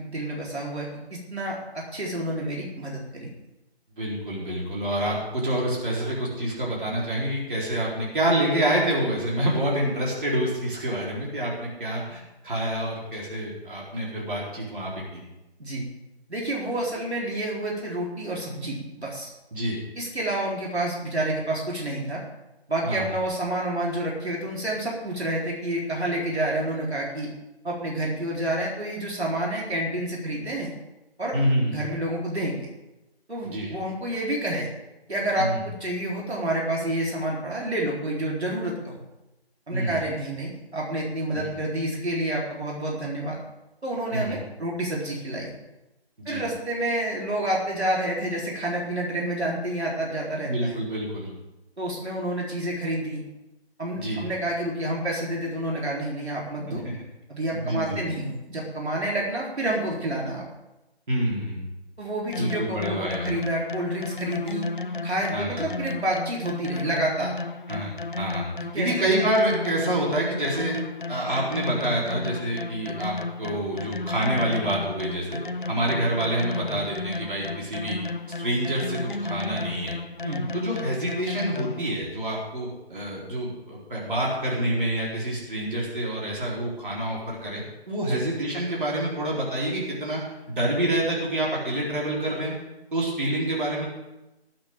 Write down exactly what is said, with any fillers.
दिल में बसा हुआ है, इतना अच्छे से उन्होंने मेरी मदद करी। बिल्कुल, बिल्कुल और आप कुछ और स्पेसिफिक उस चीज़ का बताना चाहेंगे कि कैसे आपने क्या लेके आए थे वो वैसे? मैं बहुत इंटरेस्टेड हूँ उस चीज़ के बारे में कि आपने क्या खाया और कैसे आपने फिर बातचीत वहाँ पे की? जी। देखिए वो असल में लिए हुए थे रोटी और सब्ज़ी, बस। जी। इसके अलावा उनके पास बेचारे के पास कुछ नहीं था। बाकी हाँ, अपना वो सामान-वामान जो रखे हुए थे, उनसे हम सब पूछ रहे थे कि ये कहाँ लेके जा रहे हैं? उन्होंने कहा कि हम अपने घर की ओर जा रहे हैं, तो ये जो सामान है कैंटीन से खरीदे हैं और हुँ, हुँ, घर में लोगों को देंगे। तो जी। वो हमको ये भी कहे कि अगर हुँ, आपको हुँ, कुछ चाहिए हो तो हमारे पास ये-ये सामान पड़ा है, ले लो कोई जो ज़रूरत का हो। हमने कहा, हुँ, "अरे नहीं, नहीं, आपने इतनी मदद हुँ, कर दी इसके लिए आपका बहुत-बहुत धन्यवाद।" तो उन्होंने हुँ, हमें हुँ, रोटी-सब्ज़ी खिलाई। फिर जी। रास्ते में लोग आते जा रहे थे, जैसे खाना-पीना ट्रेन में जानते ही आता-जाता रहता है। बिल्कुल, बिल्कुल। तो उसमें उन्होंने चीज़ें खरीदी। हम जी। हमने कहा कि रुकिए हम पैसे दे दें, तो उन्होंने कहा नहीं, नहीं आप मत दो, अभी आप जी, कमाते जी। नहीं हो, जब कमाने लगना फिर हमको खिलाना आप। हुँ, हुँ। तो वो भी चीज़ों बिल्कुल, को हम बड़ा लोगों ने भाई। खरीदा, कोल्ड ड्रिंक्स खरीदी, खाए-पिए हाँ। मतलब फिर एक बातचीत होती रही लगातार हाँ, हाँ, हाँ। कि देखिए कैसे कई बार कैसा होता है कि जैसे अ, आपने बताया था जैसे कि आपको जो खाने वाली बात हो गई जैसे, हमारे घर वाले हमें बता देते हैं कि भाई किसी भी स्ट्रेंजर से कुछ खाना नहीं है। हुँ, तो जो हेजिटेशन होती है, जो आपको अ, जो ब बात करने में या किसी स्ट्रेंजर से और ऐसा वो खाना ऑफ़र करे, वो जी। हेजिटेशन के बारे में थोड़ा बताइए कि कितना डर भी रहता है क्योंकि आप अकेले ट्रैवल कर रहे हैं, तो उस फीलिंग के बारे में?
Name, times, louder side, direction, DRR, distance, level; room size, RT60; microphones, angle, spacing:
voice 1, 0.0-3.3 15.6-15.9 16.3-19.3 20.0-22.2 22.7-27.3 27.6-30.7 31.2-31.4 31.7-32.7 33.3-34.7 35.1-39.0 39.7-43.4 43.8-45.5 46.3-50.8 51.8-53.2 53.8-56.8 57.3-60.4 62.0-64.7 65.0-67.3 68.7-68.9 80.2-80.5 88.1-88.2, right 1 dB, 80° right, -3 dB, 4.0 m, -29 dB
voice 2, 4.0-15.2 19.5-19.8 22.8-23.1 31.3-31.8 33.4-33.7 35.4-35.6 39.7-40.0 41.3-41.5 44.1-44.4 46.2-46.4 50.5-51.3 54.0-54.2 56.7-56.9 57.6-58.0 61.1-61.6 62.4-63.4 65.3-65.6 67.7-68.5 68.8-70.8 71.1-75.4 75.7-78.0 78.4-80.0 80.5-90.2 90.5-92.5 92.9-93.9, right 1 dB, 50° right, -4 dB, 4.0 m, -27 dB
sound 1, 62.3-82.0, left 3 dB, 50° left, 0.6 m, -33 dB
20.0 x 8.7 x 3.7 m, 0.98 s
figure-of-eight pair, 175°, 32 cm